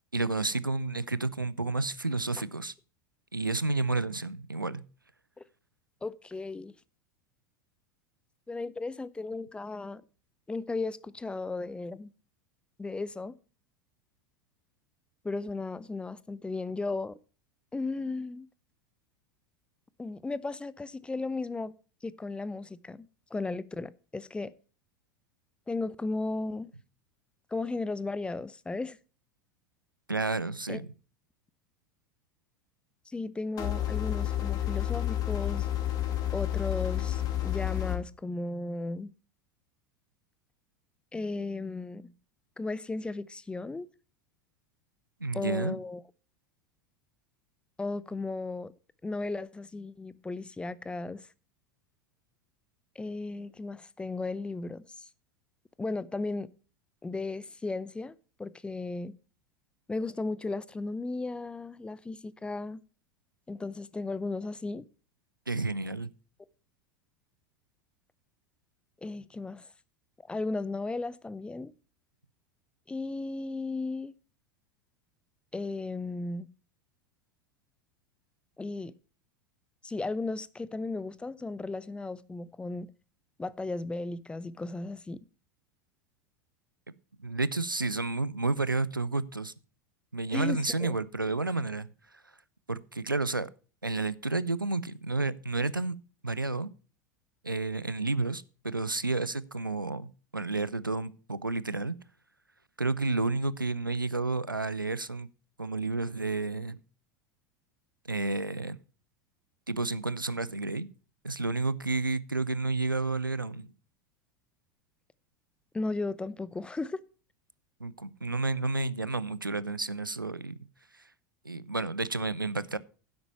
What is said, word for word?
y lo conocí con escritos como un poco más filosóficos. Y eso me llamó la atención, igual. Ok, suena interesante, nunca, nunca había escuchado de, de eso, pero suena, suena bastante bien. Yo mm, me pasa casi que lo mismo que con la música, con la lectura. Es que tengo como, como géneros variados, ¿sabes? Claro, sí. Eh, sí, tengo algunos como filosóficos, otros ya más como, em, como de ciencia ficción Ya. o, o como novelas así policíacas. Eh, ¿qué más tengo de libros? Bueno, también de ciencia, porque me gusta mucho la astronomía, la física, entonces tengo algunos así. Qué genial. Eh, ¿qué más? Algunas novelas también. Y, em, y sí, algunos que también me gustan son relacionados como con batallas bélicas y cosas así. De hecho, sí, son muy, muy variados tus gustos. Me llama la Sí, atención igual, pero de buena manera. Porque, claro, o sea, en la lectura yo como que no era, no era tan variado eh, en libros, pero sí a veces como, bueno, leer de todo un poco literal. Creo que lo único que no he llegado a leer son como libros de eh, tipo cincuenta sombras de Grey. Es lo único que creo que no he llegado a leer aún. no, yo tampoco. No me, no me llama mucho la atención eso y, y, bueno, de hecho me, me impacta.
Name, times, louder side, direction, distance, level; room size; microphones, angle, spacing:
voice 1, 0.1-2.7 3.3-4.8 30.1-30.9 45.2-45.8 65.5-66.1 87.2-89.5 90.1-91.9 92.7-93.5 93.8-96.0 96.2-96.7 97.4-101.9 102.8-105.3 105.6-106.8 108.1-108.8 109.7-110.9 111.2-113.7 117.8-120.6 121.4-122.8, right 3 dB, 90° right, 0.5 m, -31 dB
voice 2, 6.0-6.8 8.5-10.0 10.5-12.1 12.8-13.4 15.2-17.2 17.7-18.5 20.0-21.7 22.0-23.1 23.3-24.5 25.7-26.7 27.5-29.0 30.7-30.8 33.1-35.7 36.3-39.1 41.1-42.1 42.6-43.9 45.3-46.0 47.8-48.7 49.0-51.3 53.0-55.1 55.8-56.5 57.0-59.2 59.9-62.8 63.5-64.8 69.0-69.7 70.3-71.7 72.9-74.1 75.5-76.5 78.6-78.9 79.8-82.9 83.4-85.2 90.3-90.9 115.7-117.0, left 3 dB, 10° left, 0.5 m, -35 dB
sound 1, 33.6-38.0, left 12 dB, 35° left, 2.1 m, -30 dB
10.5 x 7.9 x 4.3 m
figure-of-eight pair, 80°, 11 cm